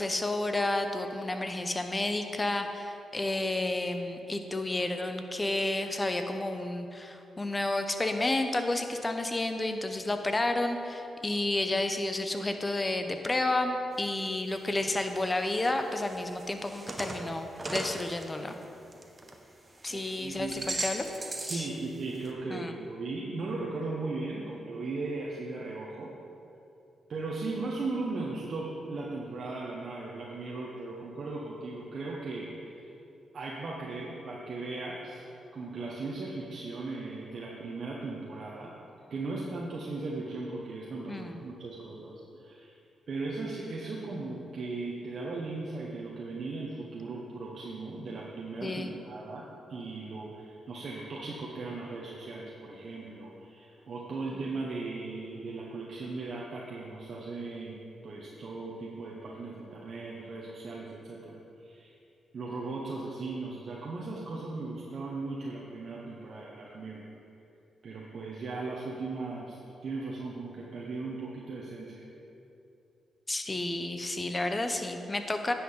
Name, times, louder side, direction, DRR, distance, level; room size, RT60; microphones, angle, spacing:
voice 1, 0.0-18.6 19.8-21.1 21.4-21.7 22.5-22.8 41.1-41.4 48.6-48.9 73.3-75.5, left 2 dB, 25° left, 6 dB, 1.0 m, -31 dB
sound 1, 13.9-14.5 15.0-15.1 15.9-19.4 19.7-21.8 22.1-22.3, right 2 dB, 30° right, 1.2 m, -38 dB
voice 2, 19.9-20.5 21.5-26.1 27.1-32.8 33.3-35.2 35.5-38.7 39.1-42.1 42.4-42.7 43.1-57.8 58.0-61.9 62.3-67.1 67.8-72.1, right 3 dB, 60° right, -4 dB, 1.2 m, -37 dB
9.7 x 6.3 x 5.7 m, 2.7 s
hypercardioid pair, 45°, 0 cm